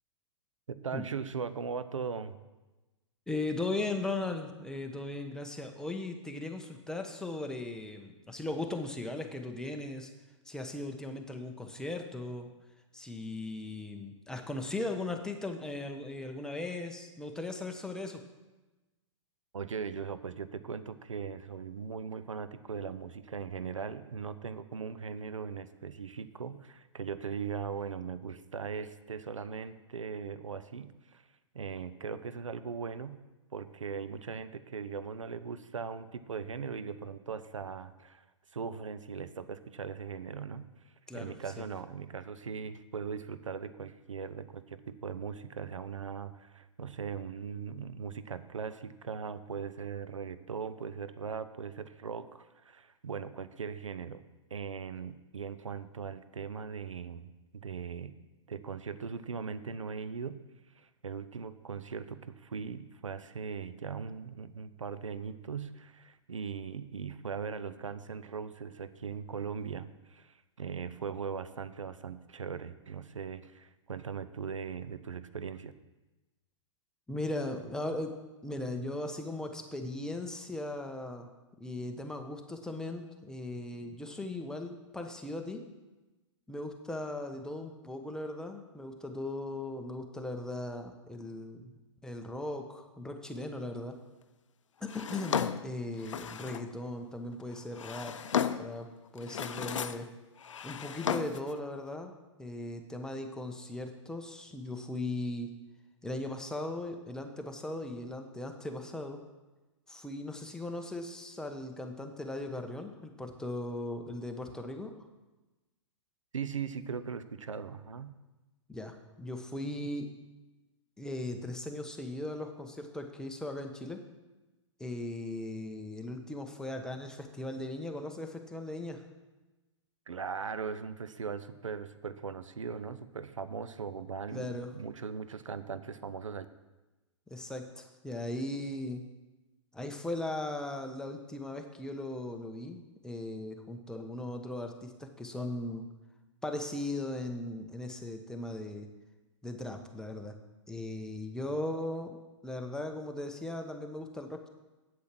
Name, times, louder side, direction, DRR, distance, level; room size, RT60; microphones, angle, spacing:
voice 1, 0.7-2.4 19.5-31.3 31.5-33.2 33.5-38.3 38.5-40.7 41.1-54.2 54.5-58.1 58.5-60.4 60.7-75.7 116.3-118.2 130.1-136.5, right 6 dB, 85° right, 14 dB, 0.7 m, -39 dB
voice 2, 3.3-10.1 10.4-12.5 12.9-18.2 41.1-41.3 77.1-78.1 78.4-81.3 81.6-85.6 86.5-94.0 94.8-98.2 98.6-98.9 99.1-100.1 100.6-105.5 106.0-109.2 109.9-114.9 118.7-120.1 121.0-124.0 124.8-129.0 134.3-134.7 137.3-139.0 139.7-145.8 146.4-148.9 149.4-150.3 150.7-152.2 152.4-154.5, left 2 dB, 5° left, 4 dB, 1.1 m, -38 dB
Drawer open or close, 94.9-96.7 97.5-98.8 99.2-100.1 100.4-101.5, left 8 dB, 75° left, 0.6 m, -34 dB
8.3 x 8.3 x 6.1 m, 1.1 s
hypercardioid pair, 115°, 16 cm